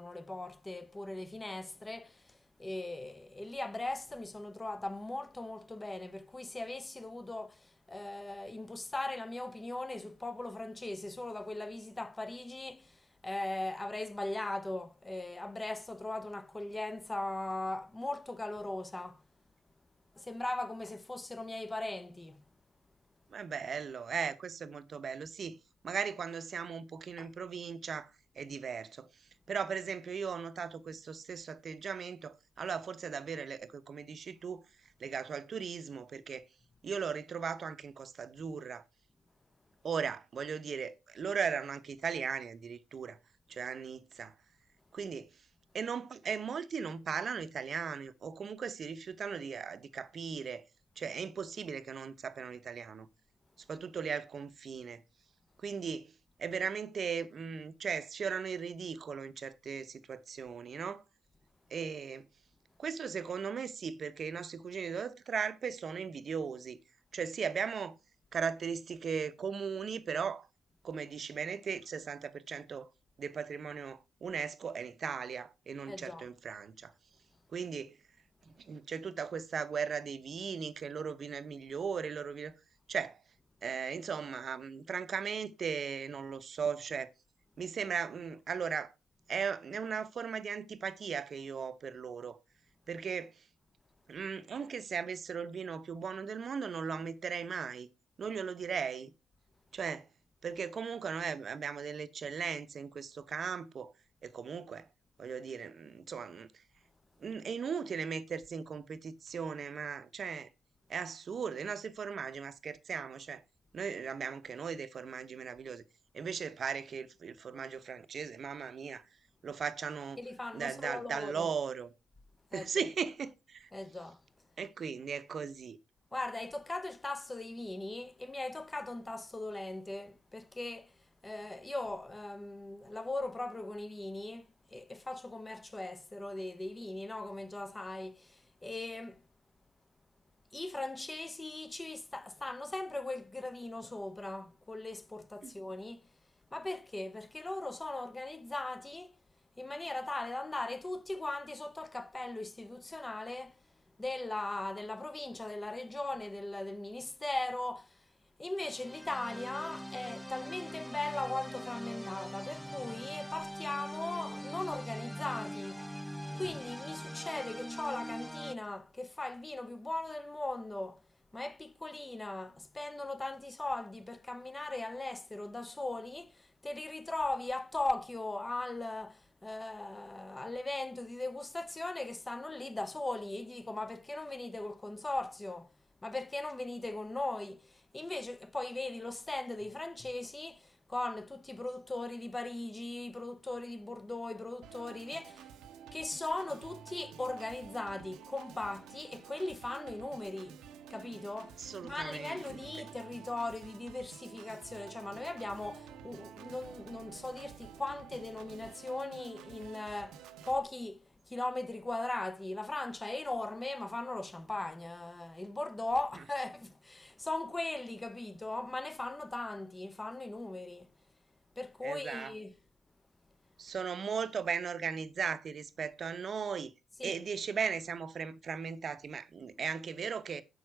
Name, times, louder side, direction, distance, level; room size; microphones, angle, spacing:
voice 1, 0.0-19.2 20.2-22.4 27.2-27.3 75.9-76.3 120.2-121.5 122.5-122.7 123.7-124.2 126.1-130.9 131.2-139.2 140.5-146.1 146.5-149.1 149.6-153.6 154.0-158.0 158.4-165.8 166.4-171.0 171.3-185.7 186.0-195.5 195.9-200.6 200.9-210.2 210.5-220.9 221.6-222.5 227.0-227.2, left 2 dB, 20° left, 0.8 m, -39 dB
voice 2, 23.3-25.6 25.8-28.1 28.4-29.1 29.5-34.6 35.0-36.5 36.8-38.8 39.8-43.2 43.5-44.3 44.9-45.3 45.7-50.6 51.0-53.1 53.7-55.0 55.6-56.1 56.4-61.0 61.7-62.3 62.8-66.8 67.1-68.0 68.3-70.5 70.8-72.9 73.2-76.9 77.5-78.0 78.5-82.5 82.9-83.2 83.6-87.1 87.6-88.9 89.3-92.4 92.9-93.3 94.1-97.9 98.2-99.1 99.7-100.1 100.4-103.9 104.2-104.9 105.2-106.5 107.2-110.5 110.9-113.4 113.7-115.8 116.1-119.0 119.4-120.2 120.5-121.9 122.5-123.7 124.6-125.8 145.4-145.5 201.6-202.6 221.8-222.3 223.6-226.7 227.0-230.4, right 6 dB, 50° right, 0.8 m, -37 dB
sound 1, 158.6-168.5, equal, ahead, 0.3 m, -43 dB
Organ, 194.6-210.6, right 8 dB, 90° right, 0.9 m, -51 dB
7.3 x 6.4 x 4.8 m
cardioid pair, 90°, 0 cm